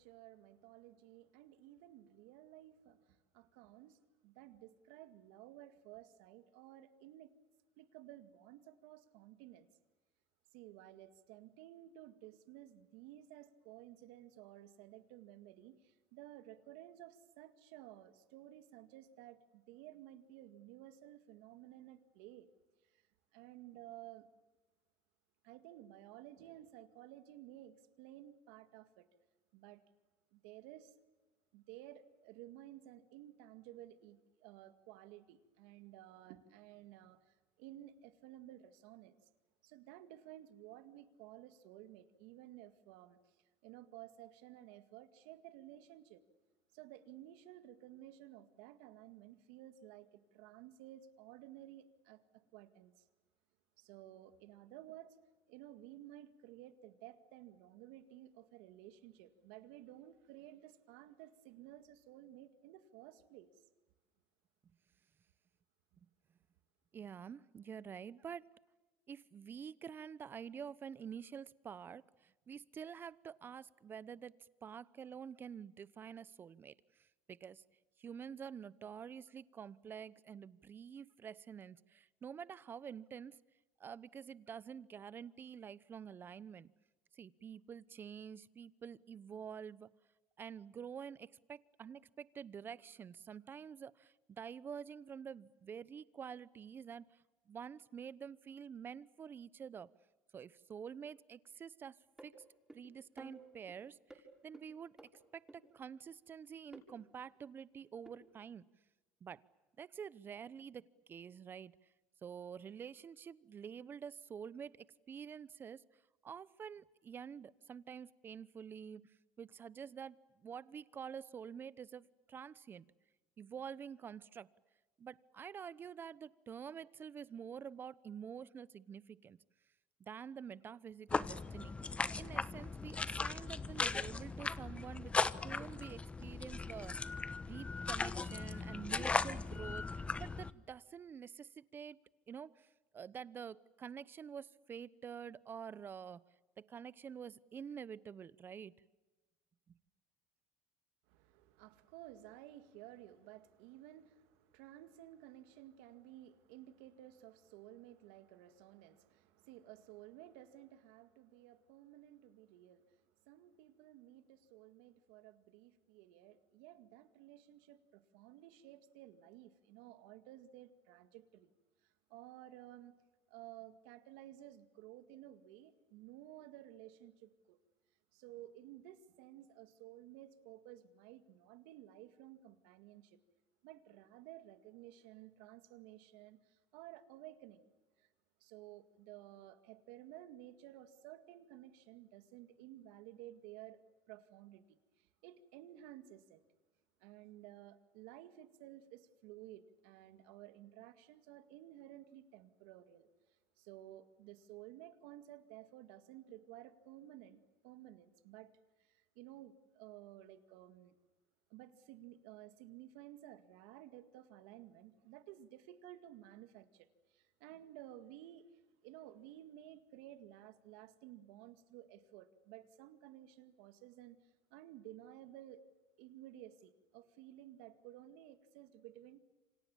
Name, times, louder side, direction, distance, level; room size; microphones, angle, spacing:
voice 1, 0.0-7.3 7.8-9.7 10.5-22.5 22.9-23.0 23.3-24.3 25.4-29.1 29.5-29.8 30.3-30.9 31.5-39.2 39.6-43.2 43.6-46.2 46.7-53.0 53.8-55.2 55.5-63.5 151.1-163.0 163.3-171.5 171.8-173.0 173.3-177.6 178.1-183.2 183.6-187.6 188.0-188.1 188.4-193.8 194.1-196.4 197.0-203.1 203.6-207.4 207.6-208.5 208.8-211.0 211.5-224.2 224.5-225.6 226.0-229.2, right 14 dB, 85° right, 2.0 m, -55 dB
voice 2, 66.9-68.5 69.1-77.6 78.0-83.4 83.8-86.7 87.1-89.9 90.4-97.2 97.5-99.9 100.3-102.4 102.7-105.0 105.3-108.6 109.2-109.4 109.8-111.7 112.2-115.8 116.2-119.1 119.4-122.9 123.4-124.5 125.0-129.4 130.0-131.7 132.2-135.1 135.4-142.0 142.3-146.2 146.6-148.7, right 7 dB, 35° right, 0.9 m, -48 dB
sound 1, 102.2-102.3 102.7-102.8 103.2-103.8 104.1-104.2 104.5-104.7 105.0-105.1 105.5-105.6 106.7-106.9 108.1-108.2, right 2 dB, 10° right, 7.4 m, -53 dB
sound 2, 131.1-140.5, left 4 dB, 20° left, 1.1 m, -38 dB
28.5 x 26.0 x 7.2 m
supercardioid pair, 100°, 6 cm